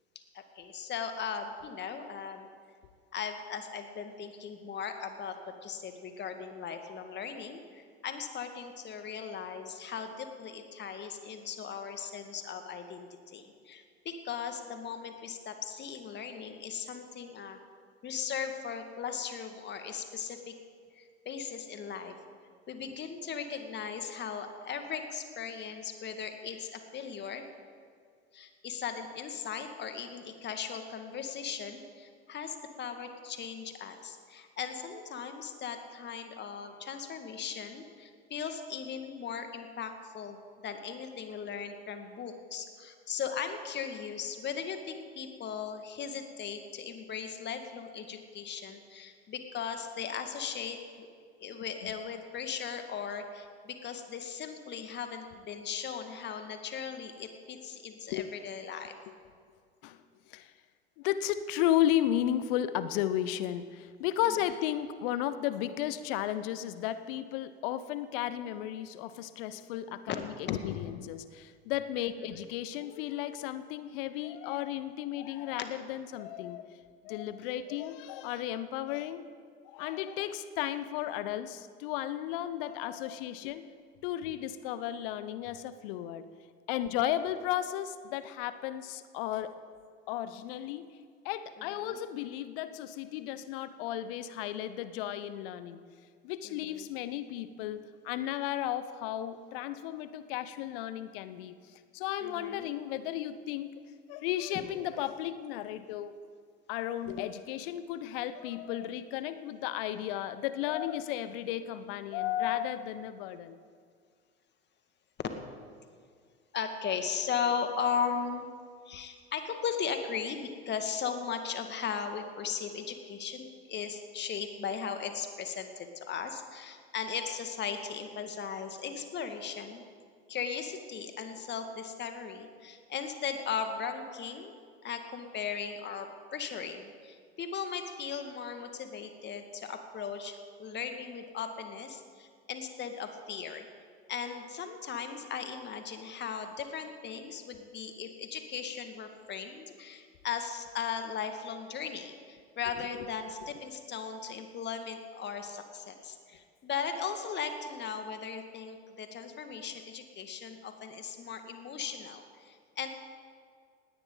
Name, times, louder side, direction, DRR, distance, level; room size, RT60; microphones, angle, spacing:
voice 1, 0.3-2.5 3.1-17.6 18.0-20.5 21.0-22.1 22.7-27.5 28.3-51.1 51.4-58.9 64.2-64.6 70.1-70.2 72.3-72.4 77.4-77.6 91.7-92.0 96.4-96.9 102.2-102.7 116.5-118.5 118.9-129.8 130.3-134.5 134.8-143.7 144.1-162.9, left 7 dB, 30° left, 7 dB, 1.9 m, -38 dB
voice 2, 61.0-76.8 77.0-79.3 79.6-83.7 84.0-86.3 86.7-89.5 90.1-95.8 96.2-101.5 101.9-103.8 104.1-106.2 106.7-113.6, left 12 dB, 55° left, 14 dB, 0.9 m, -34 dB
19.0 x 17.5 x 3.9 m, 2.1 s
figure-of-eight pair, 75°, 33 cm